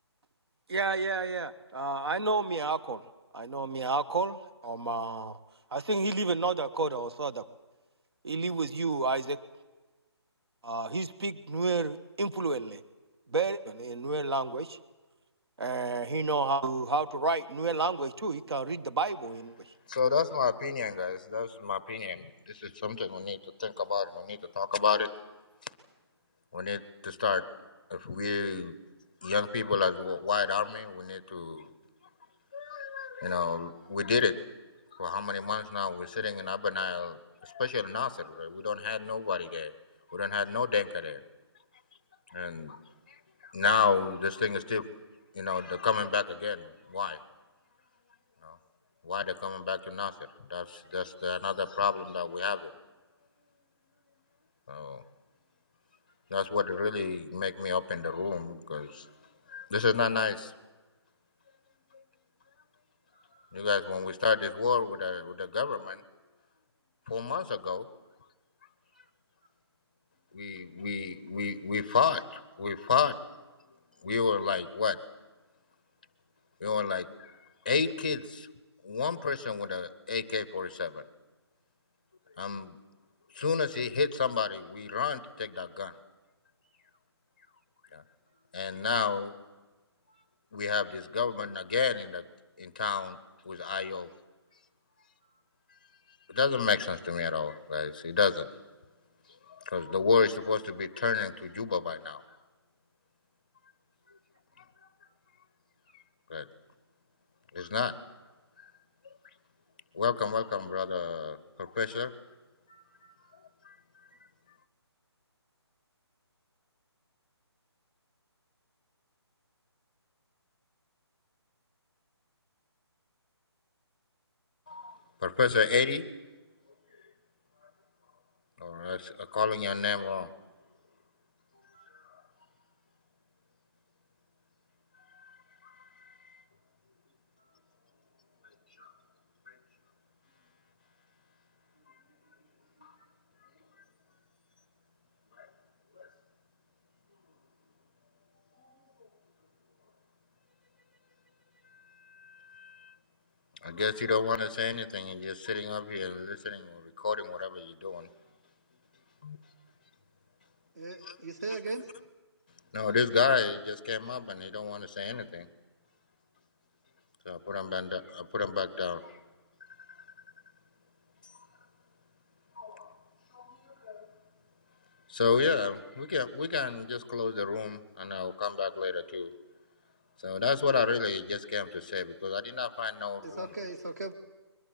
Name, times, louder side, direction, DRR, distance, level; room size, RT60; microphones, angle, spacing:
voice 1, 0.7-3.0 3.3-5.4 5.7-7.4 8.2-9.4 10.6-12.8 13.3-14.8 15.6-19.7, right 3 dB, 65° right, 13 dB, 1.3 m, -30 dB
voice 2, 19.9-25.1 26.5-27.4 27.9-28.7 29.2-31.7 32.5-34.3 34.9-39.7 40.1-41.2 42.3-42.8 43.4-44.8 45.3-47.2 48.4-48.6 49.0-50.1 50.5-52.7 54.7-55.0 56.3-59.1 59.5-60.5 61.9-62.0 63.3-66.0 67.1-67.9 70.3-73.1 74.0-75.0 76.6-77.3 77.7-78.5 78.8-81.0 82.4-82.8 83.3-85.9 87.9-88.0 88.5-89.3 90.5-92.2 92.6-93.2 93.4-94.1 96.3-98.5 99.5-102.2 106.3-106.5 107.5-107.9 109.9-112.1 112.7-113.7 124.7-126.0 128.6-130.3 131.7-132.2 135.6-135.7 138.8-138.9 142.8-142.9 145.4-145.5 146.0-146.1 148.6-148.7 152.2-152.9 153.6-158.1 159.2-159.4 161.0-161.2 161.7-161.8 162.7-165.5 167.2-169.2 172.6-172.9 173.3-174.1 175.1-179.3 180.2-183.5, left 5 dB, 20° left, 16 dB, 0.6 m, -30 dB
voice 3, 160.8-161.9 183.2-184.1, right 2 dB, 35° right, 7 dB, 1.2 m, -37 dB
22.5 x 20.0 x 7.8 m, 1.2 s
hypercardioid pair, 180°, 14 cm